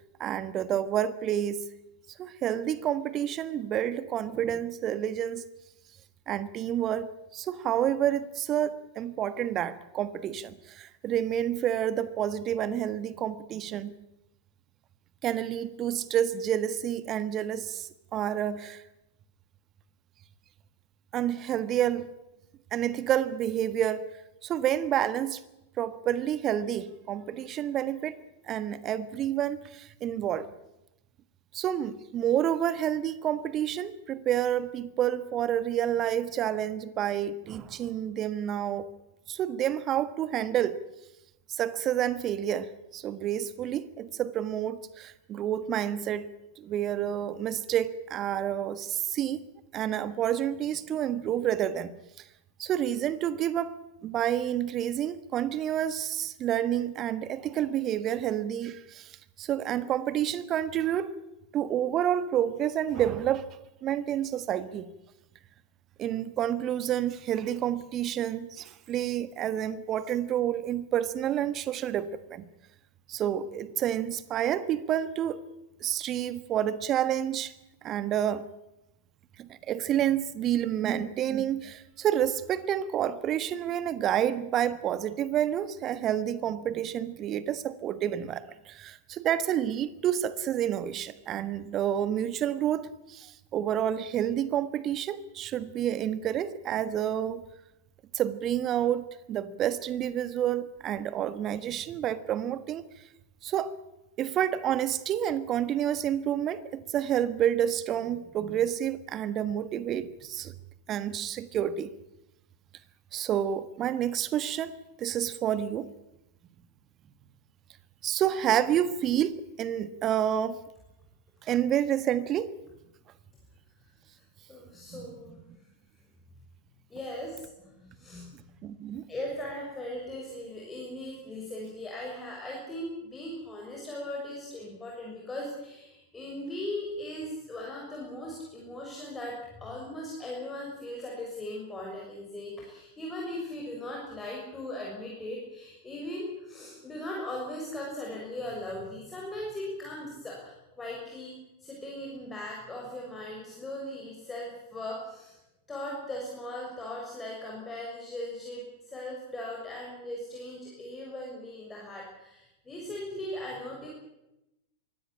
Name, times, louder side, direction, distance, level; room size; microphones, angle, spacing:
voice 1, 0.2-1.7 2.2-5.4 6.3-13.9 15.2-18.8 21.1-22.1 22.7-24.1 24.4-25.4 25.8-28.2 28.5-30.5 31.5-38.9 39.3-40.8 41.5-49.4 49.7-52.0 52.6-53.8 54.0-61.1 61.5-63.4 63.8-64.9 66.0-72.5 73.1-75.4 75.8-77.5 77.8-78.5 79.4-97.4 98.1-102.8 103.4-103.7 104.2-110.5 110.9-111.9 113.1-114.7 115.0-115.9 118.0-120.6 121.4-122.5 124.9-125.1 128.6-129.0, right 10 dB, 30° right, 1.4 m, -29 dB
voice 2, 124.5-125.4 126.9-128.6 129.1-155.4 155.7-163.9, left 1 dB, 15° left, 6.6 m, -39 dB
23.5 x 17.0 x 8.7 m
figure-of-eight pair, 90°, 0 cm